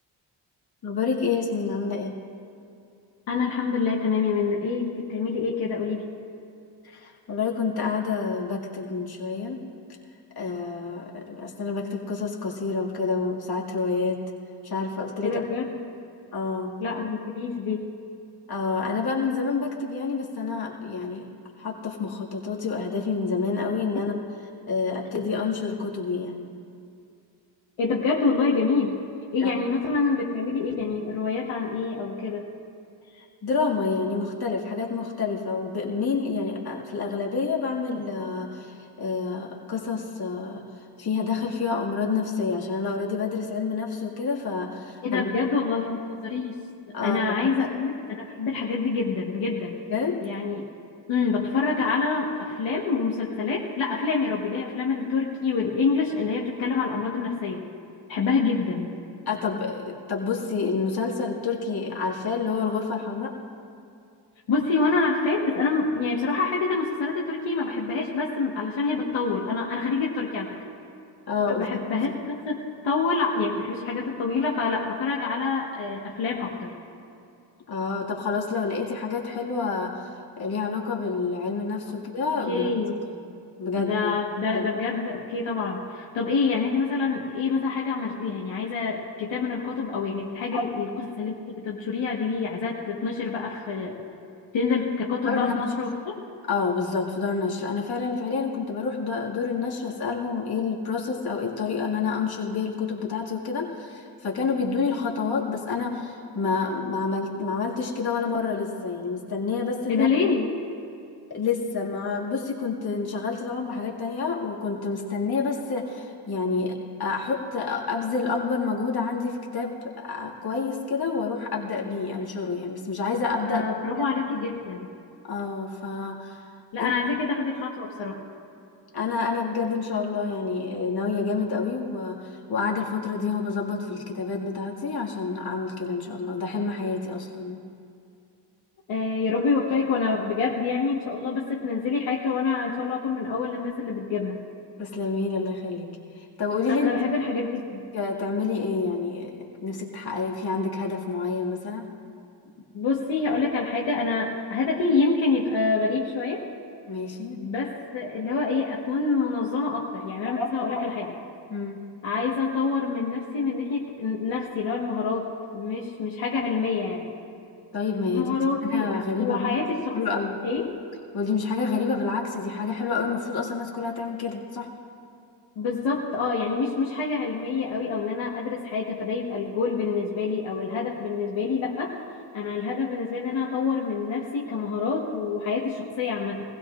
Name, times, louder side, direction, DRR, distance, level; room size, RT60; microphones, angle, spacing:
voice 1, 0.8-2.1 6.8-9.6 10.4-14.2 14.6-15.4 16.3-16.8 18.5-21.3 21.6-24.1 24.7-26.5 29.4-29.5 33.1-40.6 41.0-45.4 46.9-47.4 49.9-50.2 59.3-63.4 71.3-71.7 77.7-82.7 83.6-84.1 84.5-84.7 90.5-90.6 95.2-95.5 96.5-110.1 111.3-123.6 124.3-124.4 125.3-126.5 126.8-126.9 128.9-137.6 144.8-146.9 147.9-151.8 156.9-157.4 160.4-160.9 161.5-161.8 167.7-169.6 169.9-170.3 171.1-174.7, left 4 dB, 50° left, -2 dB, 2.2 m, -28 dB
voice 2, 3.3-6.0 15.2-15.8 16.8-17.9 27.8-29.0 29.3-32.4 45.0-46.6 46.9-49.8 50.2-50.6 51.1-57.6 58.1-58.9 64.5-70.6 71.5-76.7 81.9-82.0 82.5-83.0 83.7-90.9 91.2-91.3 91.6-94.0 94.5-96.1 109.9-110.5 123.4-124.9 126.7-128.2 138.9-144.4 146.7-147.9 152.7-156.4 157.3-161.0 162.0-165.3 165.5-167.1 168.1-170.0 170.4-170.7 175.6-182.0 182.3-186.4, left 4 dB, 70° left, -4 dB, 1.5 m, -26 dB
23.0 x 16.0 x 2.5 m, 2.5 s
cardioid pair, 85°, 47 cm